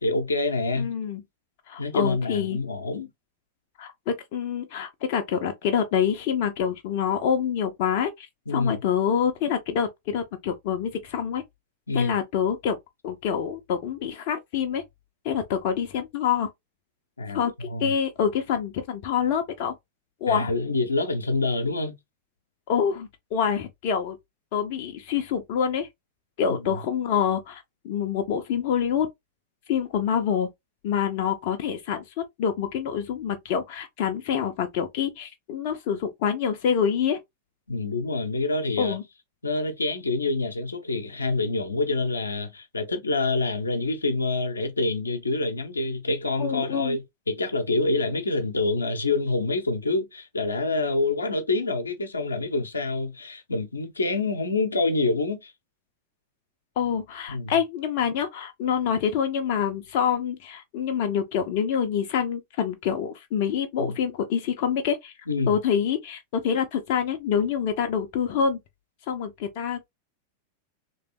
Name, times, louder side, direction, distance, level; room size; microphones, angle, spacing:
voice 1, 0.0-0.9 1.8-3.1 8.5-8.8 11.9-12.1 17.2-17.9 20.3-21.9 26.5-26.8 37.7-39.0 39.4-55.5 57.3-57.5 63.8-64.0 65.3-65.6, left 3 dB, 80° left, 0.8 m, -27 dB
voice 2, 0.8-1.2 1.7-2.6 3.8-11.4 11.9-12.8 13.0-14.8 15.2-16.5 17.3-19.7 20.2-20.5 22.7-24.2 24.5-25.9 26.4-29.1 29.7-30.5 30.8-32.0 32.4-37.2 38.8-39.0 46.4-47.0 56.8-65.1 65.5-68.6 69.1-69.9, left 7 dB, 50° left, 0.6 m, -26 dB
3.3 x 3.1 x 2.9 m
figure-of-eight pair, 90°, 0 cm